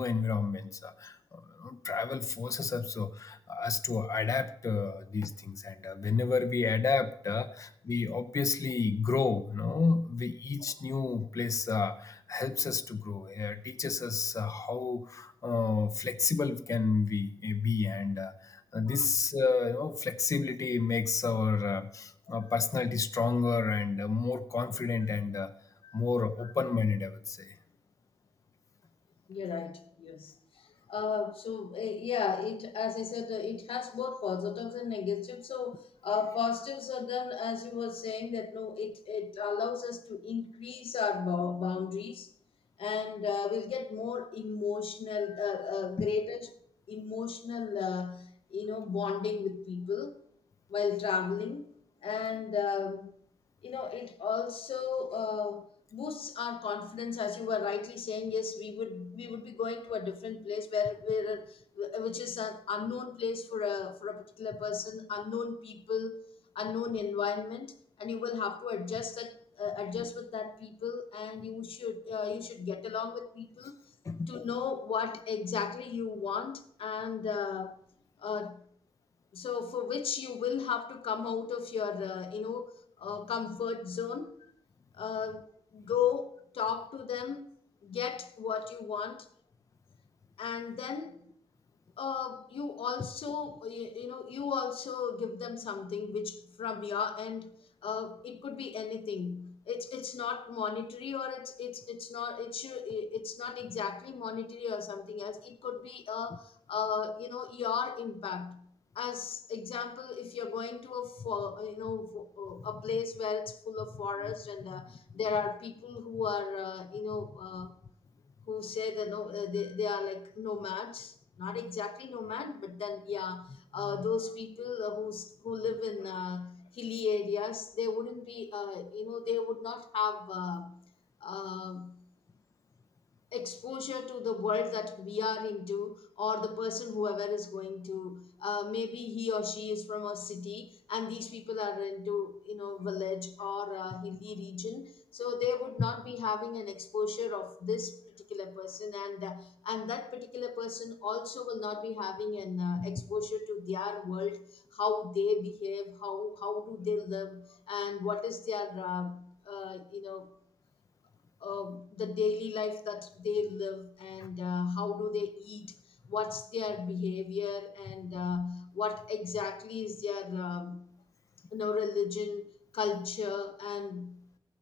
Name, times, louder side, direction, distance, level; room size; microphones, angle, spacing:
voice 1, 0.0-25.5 25.9-27.6 46.0-46.1 74.0-74.4 114.7-114.8 123.8-124.0 164.2-164.3, left 5 dB, 35° left, 0.5 m, -31 dB
voice 2, 29.3-42.3 42.8-46.5 46.9-50.2 50.7-51.7 52.0-53.1 53.6-66.3 66.5-73.7 74.3-77.8 78.2-78.6 79.3-84.3 85.0-85.5 85.7-87.5 87.8-89.3 90.4-91.2 92.0-97.6 97.8-108.6 108.9-117.7 118.5-130.7 131.2-132.0 133.3-160.3 161.4-165.7 166.1-170.8 171.5-174.2, left 6 dB, 85° left, 0.9 m, -35 dB
15.5 x 7.2 x 5.3 m
wide cardioid pair, 120°, 9 cm